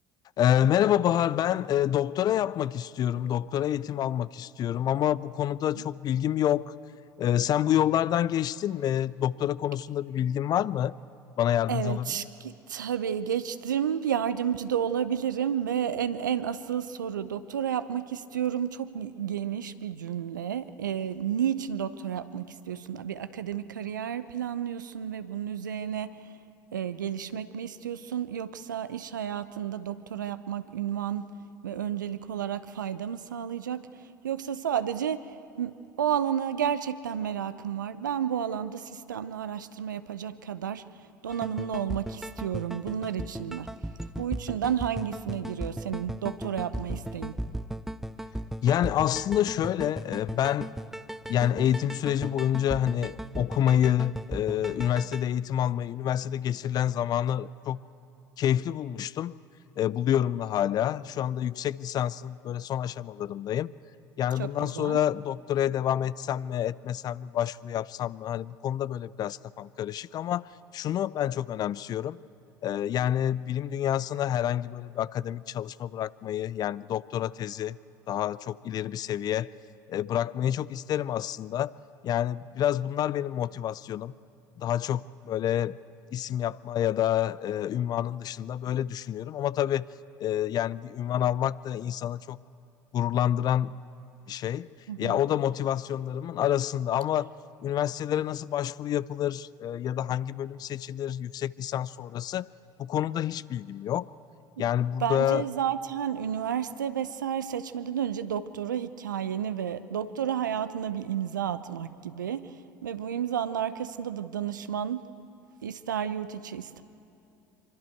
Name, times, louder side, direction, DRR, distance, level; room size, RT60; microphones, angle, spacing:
voice 1, 0.4-6.7 7.2-10.9 11.4-12.1 48.6-50.8 51.3-57.8 58.4-59.4 59.8-63.7 64.2-72.2 72.6-77.8 78.1-79.5 79.9-81.7 82.0-84.1 84.6-85.8 86.1-89.9 90.2-92.4 92.9-93.8 94.3-94.7 95.0-97.3 97.6-102.5 102.8-104.1 104.6-105.4, left 10 dB, 40° left, 20 dB, 0.4 m, -28 dB
voice 2, 11.7-26.4 26.7-31.3 31.6-43.7 44.2-47.4 64.4-65.0 94.9-95.2 104.6-104.7 105.0-115.1 115.6-116.8, right 9 dB, 85° right, 13 dB, 0.7 m, -31 dB
sound 1, 41.3-55.3, right 1 dB, 5° right, 0.6 m, -37 dB
25.0 x 24.0 x 4.6 m, 2.8 s
hypercardioid pair, 65°, 10 cm